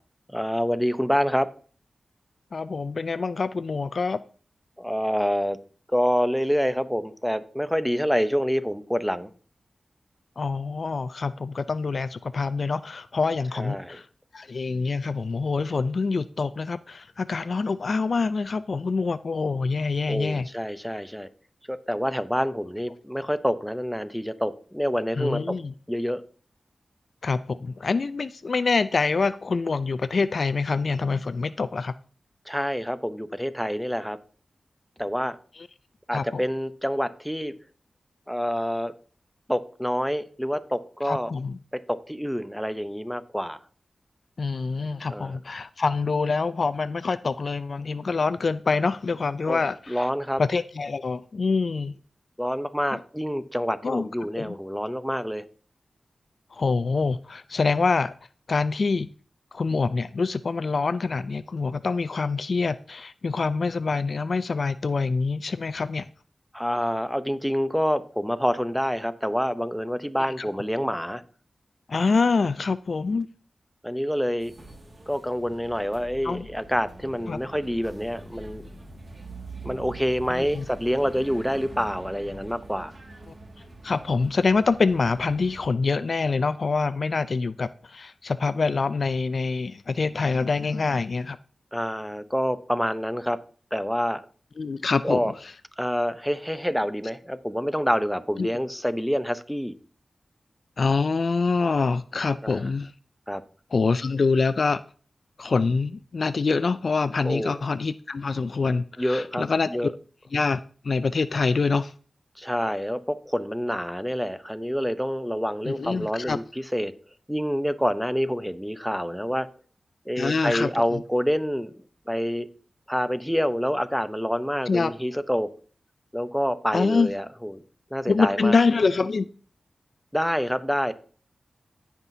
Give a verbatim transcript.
อ่าสวัสดีคุณบ้านครับครับผมเป็นไงบ้างครับคุณหมวกครับอ่าก็เรื่อยๆครับผมแต่ไม่ค่อยดีเท่าไรช่วงนี้ผมปวดหลังอ๋อครับผมก็ต้องดูแลสุขภาพด้วยเนาะเพราะว่าอย่างของใช่บ้านเองเนี่ยครับผมโอ้โฮฝนเพิ่งหยุดตกนะครับอากาศร้อนอบอ้าวมากเลยครับผมคุณหมวกโอ้โฮแโอ้ย่ๆๆใช่ๆๆช่วงแต่ว่าแถวบ้านผมนี่ไม่ค่อยตกนะนานๆทีจะตกเนี่ยวันนี้อืเพิ่งมาตกมเยอะครับผมอันนี้ไม่สไม่แน่ใจว่าคุณหมวกอยู่ประเทศไทยไหมครับเนี่ยทำไมฝนไม่ตกล่ะครับๆใช่ครับผมอยู่ประเทศไทยนี่แหละครับแต่ว่าอืมคอาจจะเป็นรับผมจังหวัดที่เอ่อตกน้อยหรือว่าตกก็ครับผมไปตกที่อื่นอะไรอย่างงี้มากกว่าอืมครับผมเออฟังดูแล้วพอมันไม่ค่อยตกเลยบางทีมันก็ร้อนเกินไปเนาะด้วยความที่โอ้ว่าร้อนครับประเทศไทยเราอืมร้อนมากๆยิ่งจังหวัดที่อ้อผมอยู่เนี่ยครับผม โอ้โฮร้อนมากๆเลยโอ้โฮแสดงว่าการที่คุณหมวกเนี่ยรู้สึกว่ามันร้อนขนาดเนี้ยคุณหมวกก็ต้องมีความเครียดมีความไม่สบายเนื้อไม่สบายตัวอย่างงี้ใช่ไหมครับเนี่ยอ่าเอาจริงๆก็ผมอะพอทนได้ครับแต่ว่าบังเอิญว่าที่บ้านผมอะเลี้ยงหมาอาครับผมอันนี้ก็เลยก็กังวลหน่อยๆว่าเอ๊ยอ้าวอากาศที่มันครับไม่ค่อยดีแบบเนี้ยมันมันโอเคไหมอืมสัตว์เลี้ยงเราจะอยู่ได้หรือเปล่าอะไรอย่างนั้นมากกว่าครับผมแสดงว่าต้องเป็นหมาพันธุ์ที่ขนเยอะแน่เลยเนาะเพราะว่าไม่น่าจะอยู่กับสภาพแวดล้อมในในประเทศไทยเราได้ง่ายๆอย่างเงี้ยครับอ่าก็ประมาณนั้นครับแต่ว่าอืมครับผก็มเอ่อให้ให้ให้เดาดีไหมอาผมว่าไม่ต้องเดาดีกว่าผมอืมเลี้ยง Siberian Husky อ๋อครับผอามครับโอ้โฮฟังดูแล้วก็ขนน่าจะเยอะเนาะเพราะว่าพันธุ์นี้โอ้ก็ฮอตฮิตกันพอสมควรเยอะครับแล้วก็น่าจะเยอะ ยากในประเทศไทยด้วยเนาะใช่แล้วเพราะขนมันหนาเนี่ยแหละคราวนี้ก็เลยต้องระวังอืเรื่องความมร้อนเป็นครับพิเศษยิ่งเนี่ยก่อนหน้านี้ผมเห็นมีข่าวนะว่าเอ๊อาไปเอา ครับผม Golden ไปพาไปเที่ยวแล้วอากาศมันร้อนมากเป็น ครับ Heat stroke แล้วก็ไปอ๋อเลยอะโอ้โฮน่าเสีโอ้ยดายมากมันเป็นได้ด้วยเหรอครับเนี่ยได้ครับได้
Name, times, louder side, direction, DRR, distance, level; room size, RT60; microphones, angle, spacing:
voice 1, 0.3-1.5 4.8-5.6 5.9-9.3 13.6-14.0 20.1-21.3 21.7-25.6 25.9-26.2 32.5-34.2 35.0-35.4 36.1-37.5 38.3-38.9 39.5-41.3 41.7-43.6 45.1-45.4 49.4-49.6 49.9-50.4 52.4-55.4 66.5-71.2 73.8-74.5 75.1-78.6 79.6-82.9 91.7-93.4 93.7-94.2 95.0-95.3 95.8-99.7 102.4-102.7 103.3-103.4 107.2-107.6 109.0-109.9 112.4-116.9 117.3-119.5 120.1-121.8 122.1-122.5 122.9-125.5 126.1-127.6 127.9-128.6 130.1-130.9, equal, ahead, 11 dB, 0.7 m, -27 dB
voice 2, 2.5-4.2 10.4-14.1 14.3-20.5 25.2-25.7 27.2-31.9 36.1-36.4 41.0-41.6 44.4-50.1 50.4-51.9 52.9-53.0 53.8-54.1 54.4-54.6 56.5-58.1 58.5-59.1 59.5-66.1 71.9-73.3 76.2-76.5 77.3-77.4 80.3-80.6 83.3-83.4 83.8-91.4 94.6-95.3 98.4-98.5 100.8-102.9 103.7-104.8 105.4-109.8 110.3-110.6 110.8-111.9 115.7-116.4 120.2-121.0 124.7-124.9 126.7-127.1 128.1-129.3, left 4 dB, 65° left, 15 dB, 0.3 m, -25 dB
sound 1, 74.4-85.7, right 2 dB, 50° right, 1.9 m, -44 dB
16.5 x 5.8 x 2.7 m, 0.42 s
cardioid pair, 55°, 0 cm